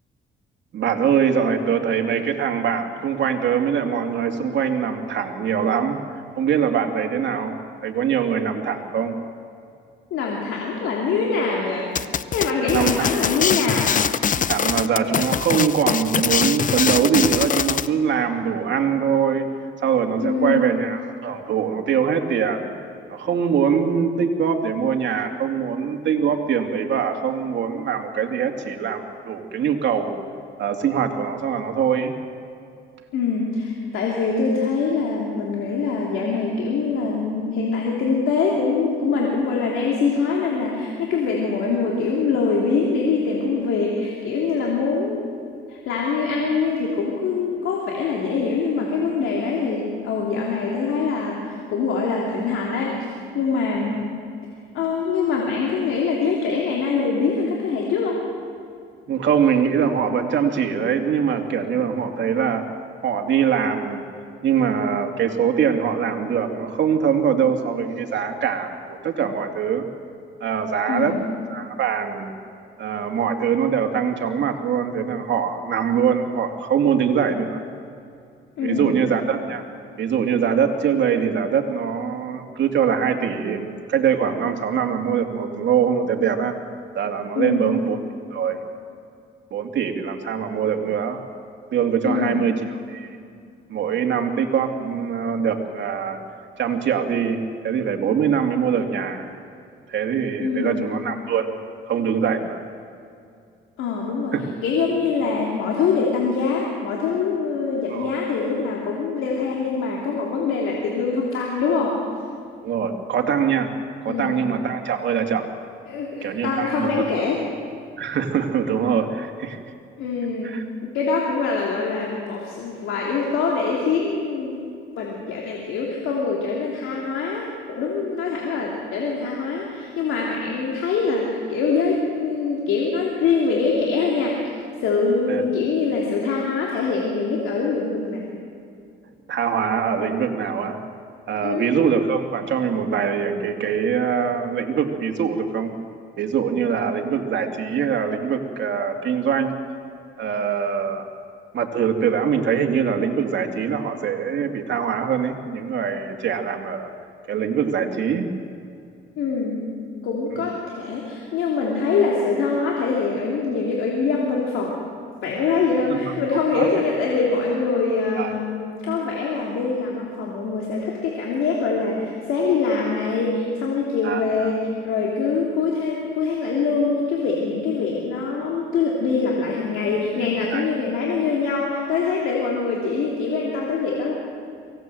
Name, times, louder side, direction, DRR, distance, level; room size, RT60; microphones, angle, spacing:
voice 1, 0.7-6.0 6.3-7.5 7.8-9.1 12.7-13.1 14.5-19.5 19.8-22.7 23.1-30.2 30.6-32.1 59.1-62.7 63.0-64.1 64.4-69.9 70.4-71.2 71.5-72.3 72.8-77.6 78.6-79.6 80.0-86.6 86.9-88.0 88.3-88.6 89.5-91.2 91.7-92.5 92.9-93.2 93.7-96.2 96.6-99.3 99.9-101.5 101.9-102.6 104.3-104.4 107.9-108.1 112.6-113.7 114.0-115.5 116.2-117.1 118.0-119.6 120.4-120.6 135.3-135.4 139.3-140.8 141.3-145.8 146.2-149.6 150.2-151.1 151.5-156.9 157.3-158.3 160.3-160.4 165.9-166.1 166.5-166.7 168.2-168.3 174.0-174.5 180.5-180.6, right 7 dB, 65° right, 4 dB, 2.5 m, -23 dB
voice 2, 10.1-11.9 12.3-13.9 20.2-20.6 33.1-45.3 45.7-52.9 53.3-54.0 54.7-58.2 70.9-71.2 78.6-79.0 87.3-87.7 92.0-92.5 100.4-100.8 103.8-104.3 104.6-112.0 114.1-114.4 115.9-117.4 120.0-120.5 120.8-124.6 125.0-134.4 134.8-138.2 141.4-141.6 159.2-159.6 160.0-164.7 165.2-184.1, left 4 dB, 85° left, -2 dB, 3.2 m, -23 dB
sound 1, 12.0-17.9, left 7 dB, 40° left, 0.7 m, -22 dB
24.0 x 18.0 x 7.8 m, 2.4 s
cardioid pair, 90°, 20 cm